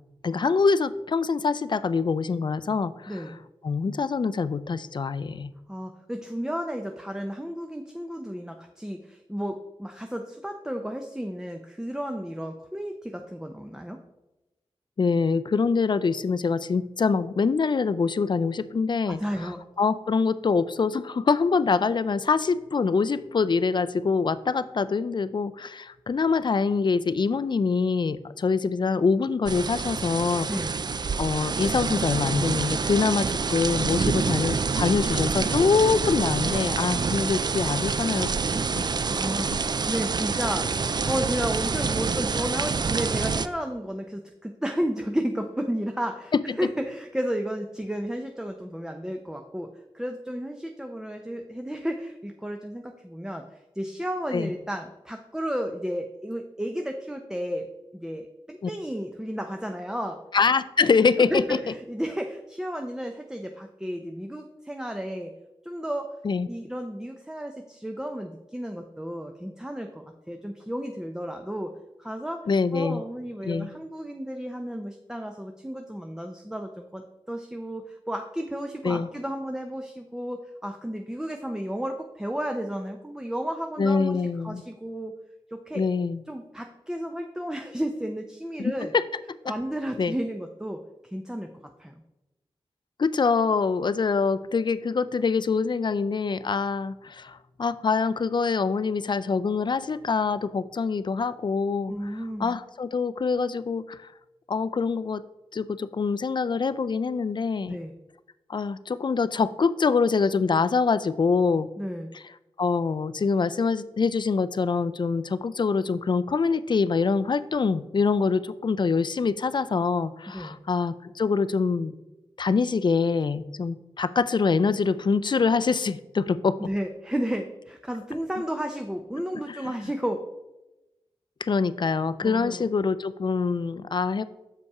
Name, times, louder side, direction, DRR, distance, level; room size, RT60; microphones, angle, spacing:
voice 1, 0.2-3.2 3.6-5.5 15.0-19.2 19.8-30.5 31.2-38.3 38.7-38.8 46.3-46.4 54.3-54.5 58.6-58.7 60.3-61.4 66.2-66.5 72.5-73.0 73.4-73.7 78.8-79.1 83.8-84.6 85.7-86.2 88.6-89.0 90.0-90.1 93.0-101.9 102.4-104.0 104.5-105.2 105.5-107.8 108.5-111.7 112.6-121.9 122.4-126.6 129.5-129.6 131.4-134.2, left 5 dB, 50° left, 14 dB, 0.4 m, -24 dB
voice 2, 3.1-3.4 5.7-14.0 19.1-19.6 30.5-30.7 39.1-49.7 49.9-57.7 57.9-60.2 61.2-65.3 65.6-66.2 66.5-71.7 72.0-72.5 72.7-85.1 85.5-85.9 86.3-88.9 89.5-91.5 91.8-92.0 101.9-102.6 107.6-107.9 111.8-112.1 120.3-120.6 126.6-130.2 132.2-132.7, equal, 5° right, 4 dB, 0.6 m, -33 dB
sound 1, 29.5-43.5, right 5 dB, 45° right, 0.3 m, -27 dB
6.8 x 5.2 x 4.7 m, 0.98 s
cardioid pair, 55°, 10 cm